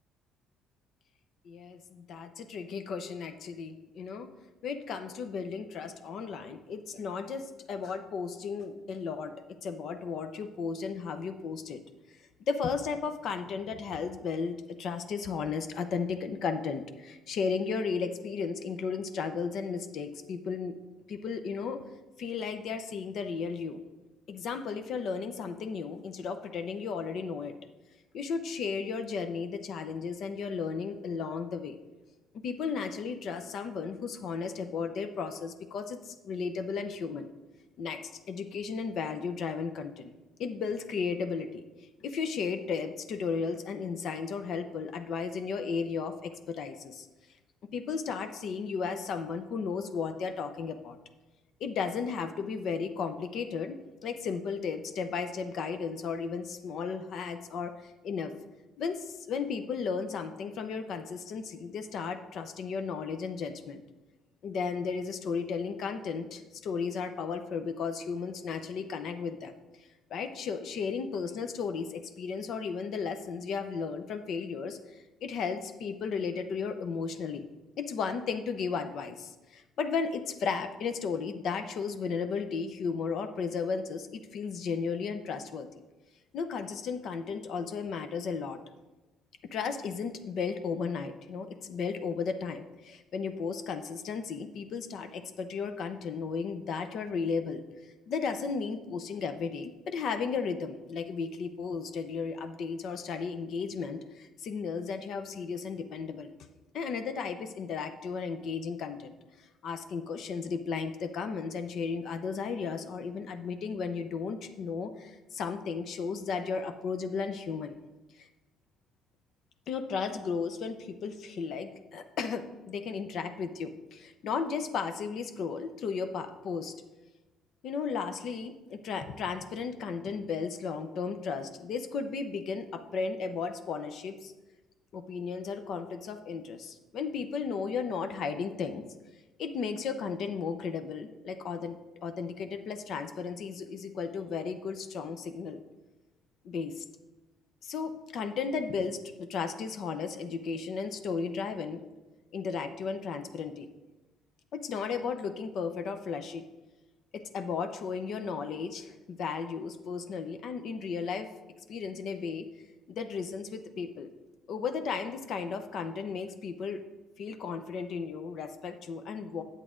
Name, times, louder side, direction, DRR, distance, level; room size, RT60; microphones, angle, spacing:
voice 1, 1.4-4.3 4.6-9.3 9.6-11.8 12.5-20.7 21.1-21.8 22.2-23.8 24.3-27.5 28.1-31.8 32.3-37.3 37.8-40.1 40.4-41.6 42.0-47.1 47.7-51.0 51.6-58.3 58.8-63.8 64.4-69.5 69.8-77.5 77.8-85.8 86.3-88.6 89.5-106.3 106.7-109.1 109.4-117.7 118.2-118.3 119.7-126.7 127.6-134.3 134.9-138.8 139.4-145.6 146.4-146.8 147.6-151.8 152.3-153.7 154.5-156.5 157.1-161.3 161.7-162.5 162.9-164.1 164.5-166.8 167.2-169.4, left 5 dB, 55° left, 9 dB, 0.6 m, -34 dB
8.3 x 8.0 x 3.7 m, 1.1 s
cardioid pair, 135°, 0 cm